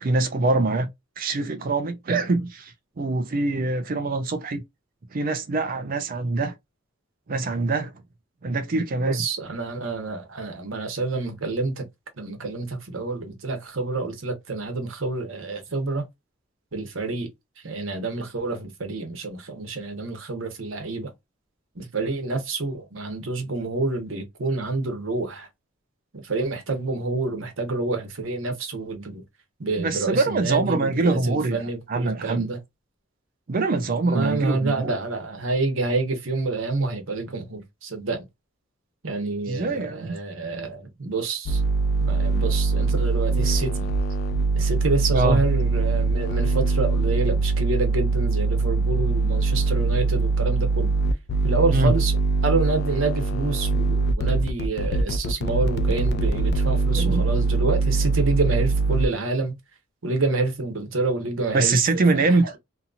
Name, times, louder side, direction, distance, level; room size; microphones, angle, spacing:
voice 1, 0.0-0.9 1.2-4.6 5.1-6.5 7.3-7.9 8.4-9.3 29.8-32.5 33.5-34.9 39.5-40.2 45.1-45.4 51.7-51.9 56.9-57.2 61.5-62.5, right 3 dB, 45° right, 0.5 m, -24 dB
voice 2, 9.1-11.8 12.2-16.0 16.7-17.3 17.6-21.1 21.7-25.5 26.1-29.2 29.6-32.6 34.0-38.2 39.0-41.6 42.0-43.9 44.6-50.9 51.4-52.1 52.4-59.6 60.0-62.6, right 3 dB, 85° right, 1.0 m, -28 dB
sound 1, 41.5-59.1, right 3 dB, 55° left, 0.4 m, -22 dB
2.8 x 2.6 x 2.4 m
head